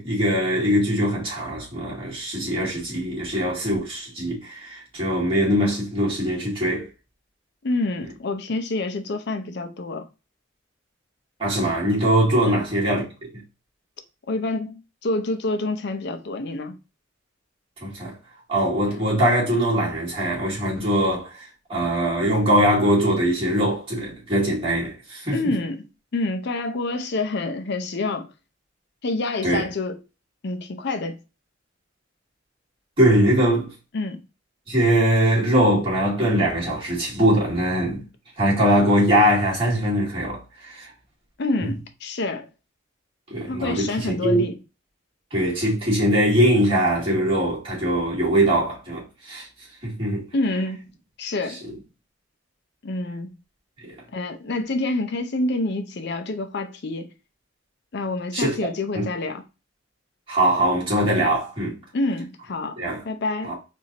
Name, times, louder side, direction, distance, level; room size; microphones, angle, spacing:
voice 1, 0.0-6.9 11.4-13.0 17.8-18.1 18.5-25.5 29.4-29.6 33.0-33.7 34.7-38.0 38.4-40.9 41.6-41.7 43.3-44.4 45.3-49.5 49.8-50.2 53.8-54.0 58.3-58.6 58.9-59.1 60.3-61.7 62.8-63.0 63.4-63.6, right 1 dB, 30° right, 2.2 m, -22 dB
voice 2, 7.6-10.1 12.5-12.6 14.3-16.8 25.3-28.3 29.0-30.0 30.4-31.2 33.9-34.2 41.4-42.5 43.5-44.6 50.3-50.9 51.2-51.6 52.8-53.3 54.1-57.1 57.9-59.4 61.9-62.8 63.0-63.5, left 2 dB, 55° left, 0.6 m, -27 dB
4.3 x 2.6 x 2.8 m
head